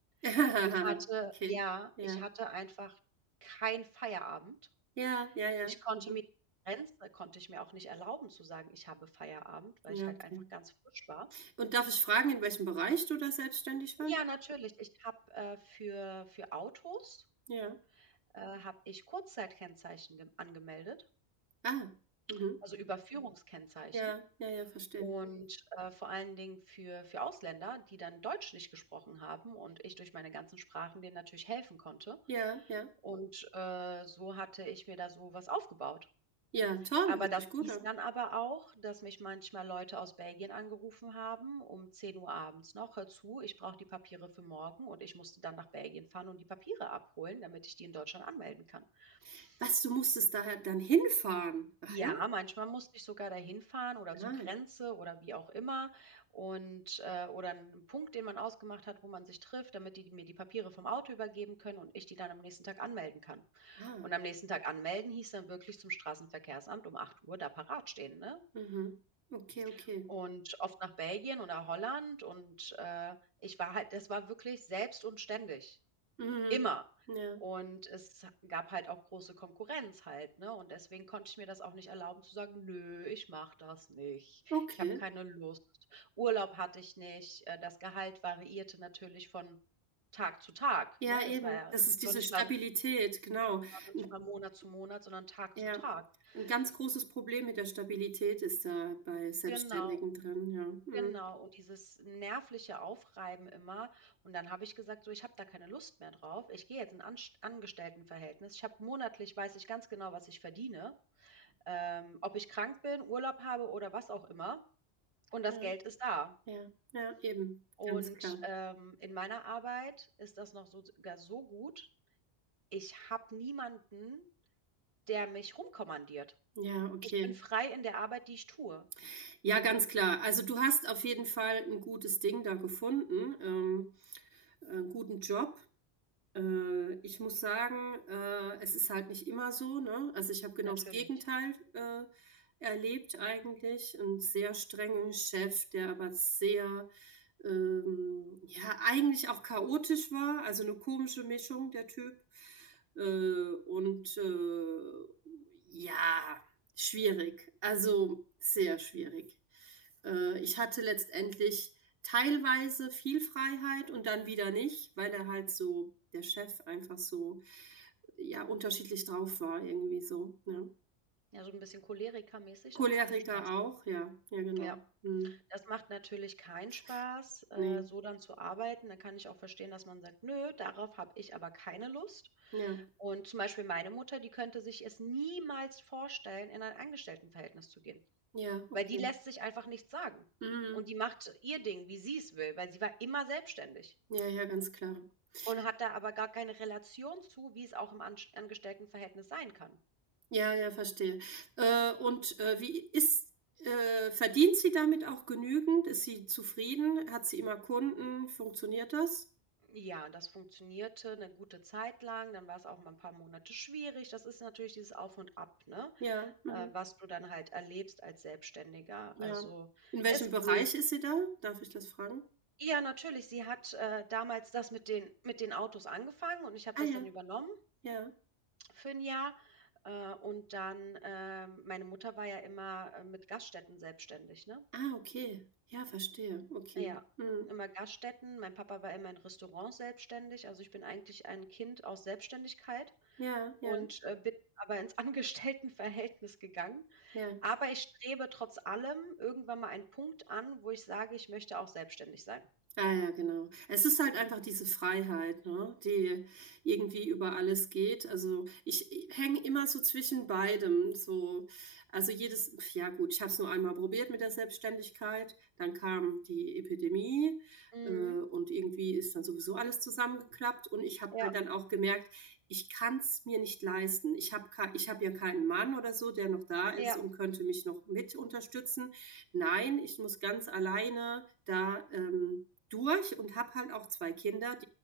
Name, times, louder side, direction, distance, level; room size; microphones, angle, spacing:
voice 1, 0.2-1.0 1.4-1.6 2.0-2.2 5.0-5.8 6.1-6.2 9.9-10.5 11.3-14.1 17.5-17.8 21.6-21.9 22.3-22.6 23.9-25.1 32.3-32.9 36.5-37.8 49.2-52.2 54.1-54.5 63.8-64.1 68.5-69.0 69.3-70.1 76.2-76.6 77.1-77.4 84.5-85.0 91.0-94.1 95.6-95.8 96.3-101.1 115.5-115.7 116.5-116.7 116.9-117.6 117.9-118.4 126.6-127.4 129.0-134.2 134.6-135.6 136.3-156.4 156.8-159.2 159.5-161.7 162.0-167.9 168.2-170.7 172.7-174.8 175.0-175.4 176.9-177.0 177.6-177.9 182.5-182.9 188.3-189.0 190.4-190.9 194.1-195.1 195.3-195.5 200.3-203.2 203.6-209.2 216.0-216.7 219.2-219.5 219.9-222.3 226.8-227.1 227.8-228.1 234.7-235.5 235.7-237.5 243.2-243.9 247.1-247.4 252.8-265.3 265.6-282.4 282.7-284.6, right 6 dB, 80° right, 1.4 m, -35 dB
voice 2, 0.8-2.9 3.4-4.6 5.6-6.2 6.6-10.6 10.9-11.3 14.0-17.2 18.0-21.0 22.3-24.1 25.0-32.2 33.0-36.0 37.1-49.6 51.9-68.4 69.7-73.2 73.4-75.8 76.5-76.8 77.4-84.6 85.0-85.6 85.9-89.6 90.1-91.7 92.0-92.4 94.1-96.5 99.5-100.0 100.9-110.9 111.2-114.6 115.3-116.3 117.8-121.9 122.7-124.3 125.1-126.2 127.0-128.9 140.6-141.1 171.3-172.8 173.3-173.4 174.6-174.8 175.2-187.9 188.7-190.2 190.7-193.9 195.5-199.7 209.7-220.6 222.6-227.6 228.7-234.6 236.7-237.0 237.5-243.2 243.6-244.2 244.6-252.4 267.7-268.2 271.1-271.3 276.8-277.0, right 5 dB, 30° right, 1.2 m, -42 dB
12.0 x 8.3 x 6.6 m
omnidirectional pair, 1.1 m